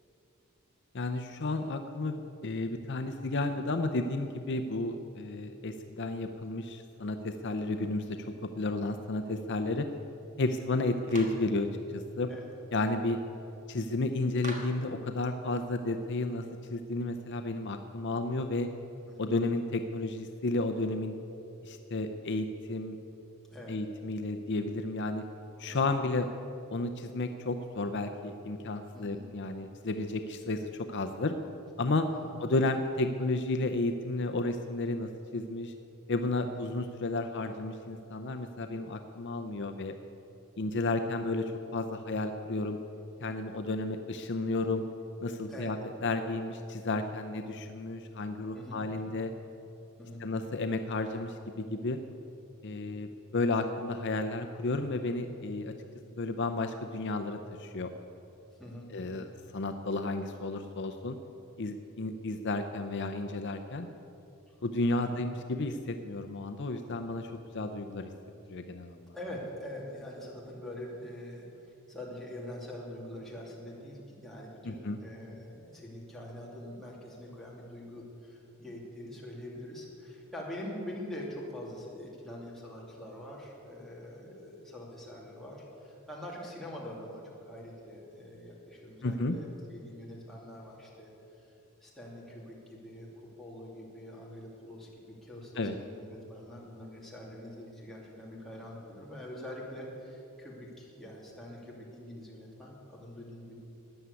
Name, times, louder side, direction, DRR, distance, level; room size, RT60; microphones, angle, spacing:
voice 1, 0.9-8.2 8.6-9.9 10.4-12.3 12.7-13.2 13.7-16.4 16.7-18.7 19.2-21.1 21.6-23.0 23.7-25.2 25.6-26.3 26.7-31.3 31.8-32.1 32.4-35.7 36.1-39.9 40.6-42.8 43.2-44.8 45.2-49.3 50.2-52.0 52.6-55.7 56.2-57.9 58.9-59.3 59.5-61.2 61.6-63.9 64.6-68.1 68.5-69.1 74.6-75.0 89.0-89.3 95.6-95.7, left 2 dB, 50° left, 6 dB, 0.6 m, -32 dB
Clapping, 11.1-11.5 14.4-14.9, right 2 dB, 35° right, 1.6 m, -42 dB
voice 2, 28.9-29.3 32.1-32.3 36.4-36.7 45.5-45.7 48.5-49.2 50.0-50.2 58.6-59.2 64.9-65.2 69.1-71.5 71.9-91.1 91.4-91.5 91.8-103.6, left 1 dB, ahead, -5 dB, 2.7 m, -44 dB
13.5 x 9.7 x 8.2 m, 2.9 s
head